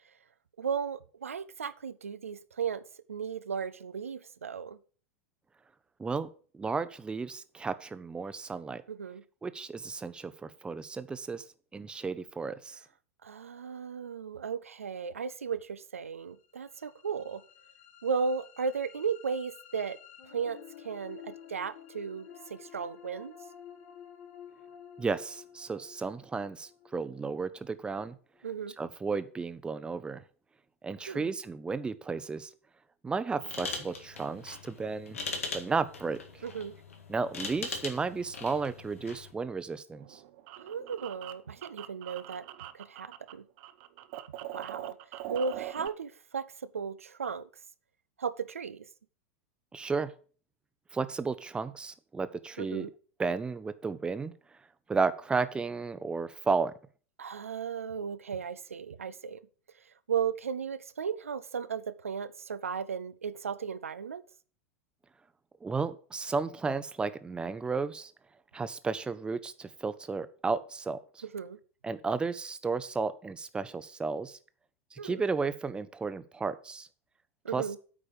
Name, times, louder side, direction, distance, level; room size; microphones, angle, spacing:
voice 1, 0.6-4.8 8.9-9.2 13.2-17.4 18.0-20.0 20.3-23.4 28.4-28.7 31.1-31.3 36.4-36.7 40.6-42.5 42.7-43.5 44.5-44.9 45.3-47.5 48.2-48.9 52.6-52.9 57.2-59.4 60.1-64.2 71.3-71.6 75.0-75.2 77.4-77.8, right 6 dB, 75° right, 0.5 m, -35 dB
voice 2, 6.0-8.8 9.4-11.4 11.7-12.8 25.0-28.1 28.8-30.2 30.8-32.5 33.0-35.2 35.5-36.4 37.1-40.2 49.7-50.1 50.9-52.9 53.2-54.3 54.9-56.7 65.6-68.1 68.5-71.2 71.8-74.4 74.9-76.9 77.5-77.6, right 4 dB, 10° right, 0.7 m, -33 dB
sound 1, 16.3-28.4, left 9 dB, 50° left, 1.6 m, -52 dB
sound 2, 33.4-39.3, left 4 dB, 75° left, 1.7 m, -41 dB
sound 3, 40.0-43.3 43.6-45.9, right 14 dB, 50° right, 0.7 m, -42 dB
8.7 x 5.0 x 6.6 m
figure-of-eight pair, 90°, 7 cm